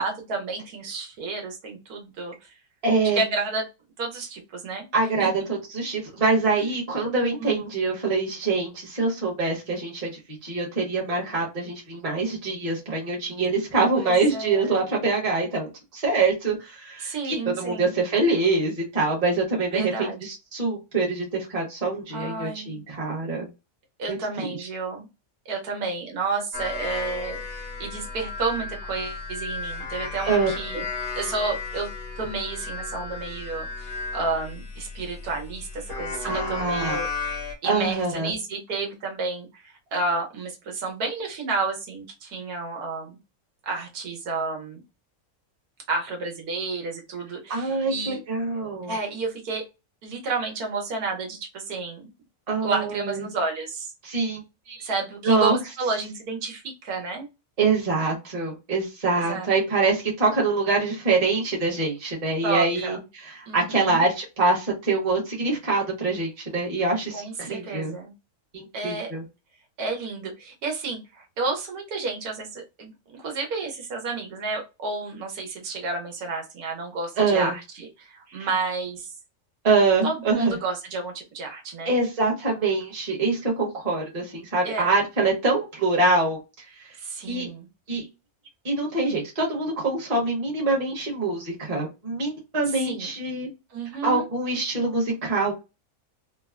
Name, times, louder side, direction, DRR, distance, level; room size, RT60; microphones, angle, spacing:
voice 1, 0.0-2.5 3.1-3.6 4.0-4.9 5.2-5.3 6.6-6.7 7.4-7.7 14.0-14.8 17.0-17.9 19.7-20.2 22.1-22.8 24.0-25.1 25.5-27.4 27.8-30.8 31.1-31.9 32.2-43.2 43.7-44.8 45.9-48.2 48.8-49.6 50.0-52.1 52.6-53.9 54.8-57.3 59.1-59.5 62.4-63.0 63.5-64.0 67.1-68.1 68.7-69.1 69.8-79.1 80.0-82.0 84.6-84.9 87.0-87.7 92.8-93.1 93.7-94.2, right 3 dB, 85° right, 1 dB, 1.3 m, -31 dB
voice 2, 2.8-3.2 4.9-23.5 24.1-24.2 24.6-24.7 30.3-30.8 36.2-37.0 37.6-38.3 47.5-48.9 52.5-53.3 54.0-54.4 54.7-54.9 55.2-55.6 57.6-67.9 68.5-69.2 77.2-77.5 78.4-78.5 79.6-80.6 81.8-86.4 87.3-87.5 87.9-88.0 88.6-93.5 94.0-95.5, right 3 dB, 30° right, -2 dB, 0.9 m, -24 dB
sound 1, 26.5-37.6, left 4 dB, 75° left, 1.1 m, -34 dB
3.2 x 2.0 x 2.3 m, 0.27 s
omnidirectional pair, 1.5 m